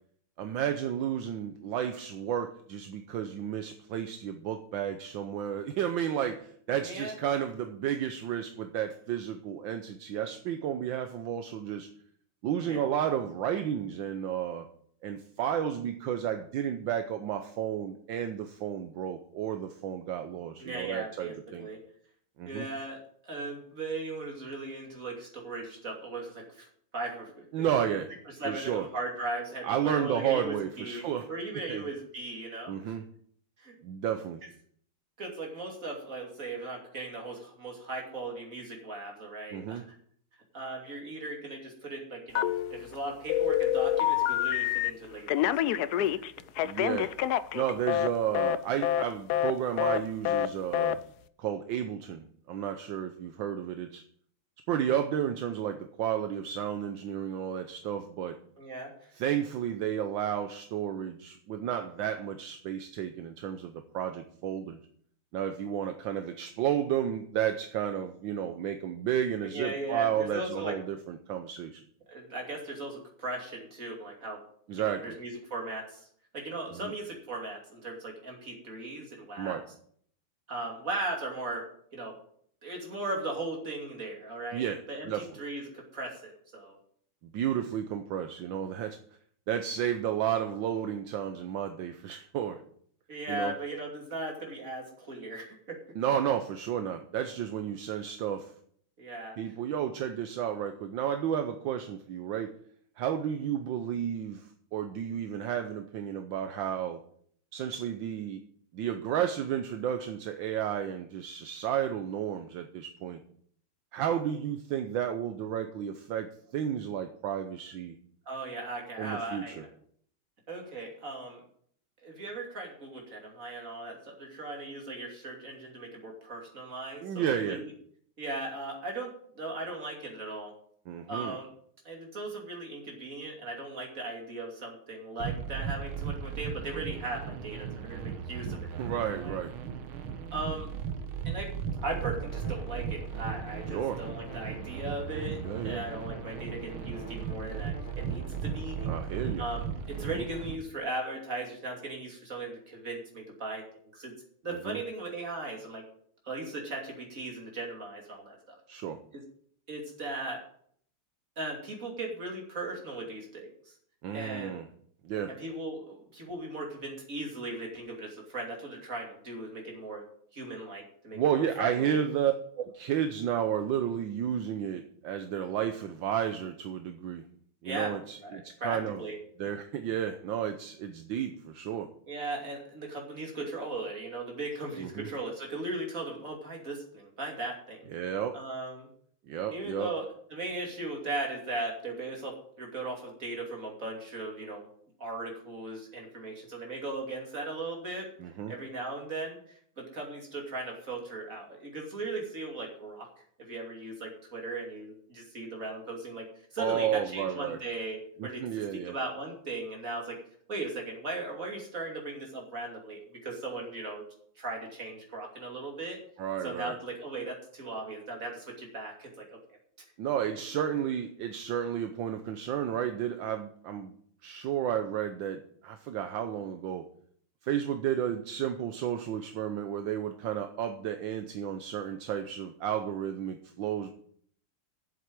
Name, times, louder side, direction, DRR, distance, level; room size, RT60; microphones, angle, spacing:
voice 1, 0.4-11.9 12.4-14.7 15.0-21.7 22.4-22.7 27.5-28.1 28.4-28.9 29.6-31.3 31.7-31.9 32.7-33.0 33.8-34.4 39.5-39.8 46.6-47.1 47.5-51.0 51.4-54.0 54.7-58.4 59.1-64.8 65.3-71.8 74.7-75.1 76.7-76.9 79.4-79.6 84.5-84.8 85.1-85.3 87.3-89.0 89.5-92.6 93.3-93.5 95.9-98.5 99.4-102.5 103.0-107.0 107.5-108.4 108.7-113.2 113.9-118.0 119.0-119.6 127.0-127.6 130.9-131.4 138.8-139.5 143.7-144.0 145.4-145.8 148.9-149.4 150.1-150.2 154.7-154.8 158.7-159.0 164.0-164.7 165.0-165.3 171.1-177.2 177.6-179.0 179.4-181.9 184.8-185.1 187.9-188.4 189.3-189.9 198.2-198.5 206.6-207.6 208.2-209.0 216.2-216.8 220.0-223.9 224.2-226.9 227.4-233.9, right 9 dB, 70° right, 8 dB, 1.4 m, -32 dB
voice 2, 6.8-7.1 12.6-12.8 20.6-21.8 22.5-26.7 26.9-27.4 28.3-33.0 33.6-33.7 35.2-39.9 40.5-46.1 58.6-59.1 69.5-70.7 72.1-74.4 74.7-76.1 76.3-79.6 80.5-82.2 82.6-84.6 84.9-86.8 93.1-95.8 99.0-99.4 118.3-119.7 120.5-121.4 122.0-127.7 128.2-130.5 131.1-131.5 131.8-138.9 139.2-139.4 140.3-140.7 141.2-141.5 141.8-148.9 149.4-153.6 153.9-154.1 154.4-155.8 156.2-158.6 159.7-160.4 161.4-163.5 164.1-164.6 165.3-170.1 170.3-172.0 177.6-177.9 178.2-179.2 182.1-187.8 188.3-188.9 189.5-194.7 195.0-198.1 198.5-203.1 203.4-210.2 210.5-214.0 214.4-216.0 216.4-219.1, right 2 dB, 40° right, 0 dB, 3.1 m, -38 dB
Telephone, 42.3-42.9 43.3-44.9 45.3-48.1 48.3-48.6 48.8-49.0 49.3-49.5 49.8-50.0 50.2-50.5 50.7-50.9, left 12 dB, 85° left, 0.8 m, -27 dB
sound 1, 135.2-150.6, right 7 dB, 90° right, 1.9 m, -36 dB
sound 2, 142.0-149.3, equal, 60° left, 4.0 m, -47 dB
8.0 x 7.6 x 8.7 m, 0.62 s
omnidirectional pair, 2.3 m